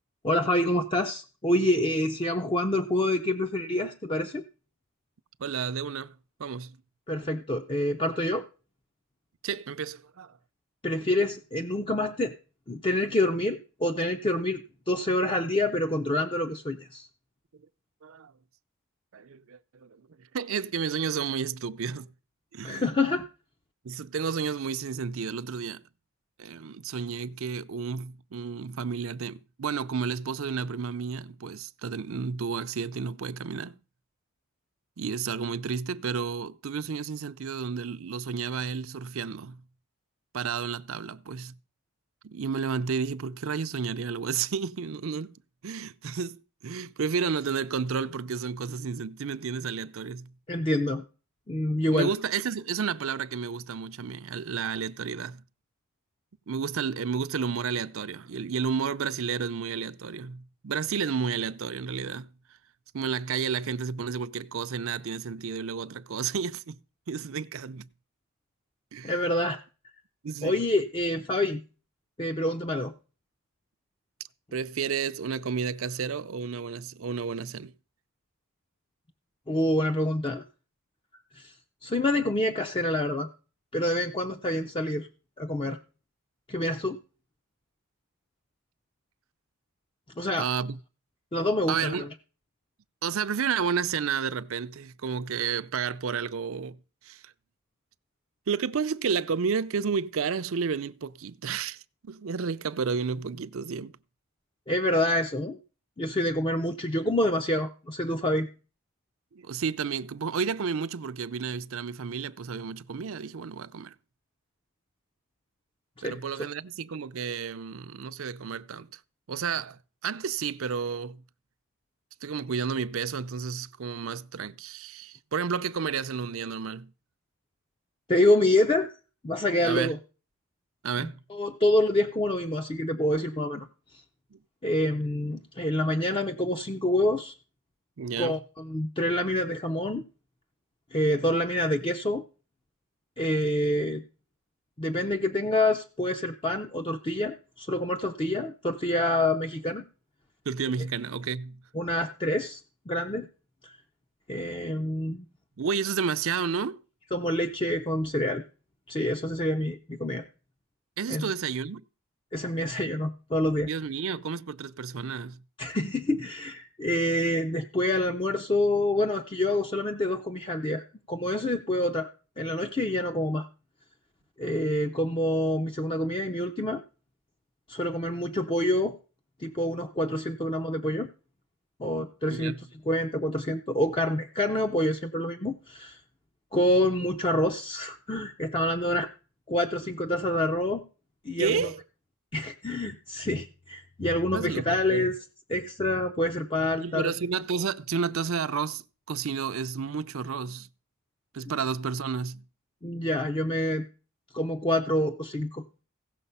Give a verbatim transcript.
Hola Fabi, ¿cómo estás? Oye, eh, sigamos jugando el juego de qué preferirías, ¿te parece? Hola, de una. Vamos. Perfecto. Eh, parto yo. Sí, empiezo. ¿Prefieres eh, nunca más te- tener que dormir o tener que dormir doce horas al día pero controlando lo que sueñas? Es que mis sueños son muy estúpidos. So- Tengo sueños muy sin sentido. El otro día em, soñé que un, un familiar de, bueno, como el esposo de una prima mía, pues ta- ten- tuvo accidente y no puede caminar. Y es algo muy triste, pero tuve un sueño sin sentido donde lo soñaba él surfeando, parado en la tabla, pues. Y yo me levanté y dije, ¿por qué rayos soñaría algo así? No, no. Entonces, prefiero no tener control porque son cosas sin sentido, ¿sí me entiendes? Aleatorias. Entiendo. Mm, Me igual. gusta, esa es, es una palabra que me gusta mucho a mí, al- la aleatoriedad. Me gusta el, eh, me gusta el humor aleatorio y el, y el humor brasilero es muy aleatorio. Brasil es muy aleatorio en realidad. Es como en la calle la gente se pone a hacer cualquier cosa y nada tiene sentido y luego otra cosa y así. Y eso me encanta. Es verdad. Sí. Oye, eh, Fabi, te pregúntame algo. ¿Prefieres una comida casera o una buena, o una buena cena? Uh, buena pregunta. Soy más de comida casera, la verdad. Pero de vez en cuando está bien salir a comer. ¿Qué miras tú? O sea, Ah, las dos me a ver, gustan. un- o sea, prefiero una buena cena de repente, como que pagar por algo. Lo que pasa es que la comida que es muy cara suele venir poquito. Es rica, pero viene poquito siempre. Es verdad eso, ¿no? Yo soy de comer mucho. Yo como demasiado. No sé tú, Fabi. Sí, también. que- Hoy día comí mucho porque vine a visitar a mi familia, pues había mucha comida. Dije, bueno, voy a comer. Sí, Pero por lo sí. general sí como que mm, no soy de comer tanto. O sea, antes sí, pero estoy como cuidando mi peso, entonces como más tranqui. Por ejemplo, ¿qué comerías en un día normal? Te digo mi dieta, vas a quedar A ver, loco. a ver. Todo- todos los días como lo mismo, así que te puedo decir más o menos. Eh, en la mañana me como cinco huevos Ya, con tres láminas de jamón, eh, dos láminas de queso. eh, Depende que tengas, puede ser pan o tortilla. Solo comer tortilla, tortilla mexicana. tortilla mexicana, ok. Unas tres grandes. Eh, Uy, eso es demasiado, ¿no? Tomo leche con cereal. Sí, eso sería mi, mi comida. ¿Ese es tu Es- desayuno? Ese es mi desayuno todos los días. Dios mío, comes por tres personas. Eh, después al almuerzo, bueno, es que yo hago solamente dos comidas al día. Como eso y después otra. En la noche y ya no como más. Eh, como mi segunda comida y mi última, suelo comer mucho pollo, tipo unos cuatrocientos gramos de pollo, o Ya. trescientos cincuenta cuatrocientos o carne. Carne o pollo, siempre lo mismo. Con mucho arroz. Estamos hablando de unas cuatro o cinco tazas de arroz y algunos, ¿Qué? sí, y algunos Estás loco. vegetales extra, puede ser Y palta, pero si una taza, si una taza de arroz cocido es mucho arroz. Es para dos personas. ya, yo me como cuatro o cinco.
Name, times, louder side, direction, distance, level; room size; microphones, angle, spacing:
voice 1, 0.2-4.4 7.1-8.5 10.8-12.3 12.7-17.1 22.6-23.2 50.5-51.0 51.5-52.1 69.0-69.6 70.4-71.6 72.2-72.9 79.5-80.4 81.4-81.5 81.8-83.3 83.7-85.1 85.4-85.8 86.5-87.0 90.2-90.5 91.3-92.1 104.7-105.6 106.0-108.5 116.0-116.2 128.1-128.9 129.2-130.0 131.0-133.7 133.9-134.0 134.6-137.3 138.2-140.0 140.9-142.2 143.2-144.0 144.8-149.8 151.7-153.3 153.6-153.8 154.3-155.2 157.1-158.4 158.9-160.2 161.1-161.3 162.3-163.7 165.6-172.1 172.4-173.5 174.4-176.8 177.7-179.0 179.4-181.1 181.8-182.5 182.9-186.0 186.5-189.1 189.5-190.8 191.3-191.6 192.3-195.1 195.5-197.1 202.8-203.9 204.3-205.6, left 1 dB, 25° left, 0.5 m, -27 dB
voice 2, 5.4-6.8 9.4-10.4 15.2-15.3 17.5-17.6 18.0-18.3 19.1-22.1 22.5-22.9 23.8-25.8 26.4-33.8 35.0-39.6 40.3-41.5 42.2-45.4 45.6-50.3 51.9-55.4 56.5-62.3 62.9-66.8 67.1-67.9 68.9-69.2 70.2-70.6 74.5-77.7 90.4-90.8 91.7-92.1 93.0-96.8 97.0-97.3 98.5-103.9 109.3-113.9 116.0-119.0 119.3-121.2 122.2-126.9 129.6-130.0 130.8-131.2 134.3-134.4 138.0-138.4 150.5-151.6 155.6-156.8 161.0-161.8 163.6-165.4 182.3-182.6 191.4-191.8 194.3-195.1 196.8-198.8 199.1-200.7 201.3-202.4, right 6 dB, 70° right, 0.5 m, -31 dB
16.0 x 6.5 x 5.5 m
head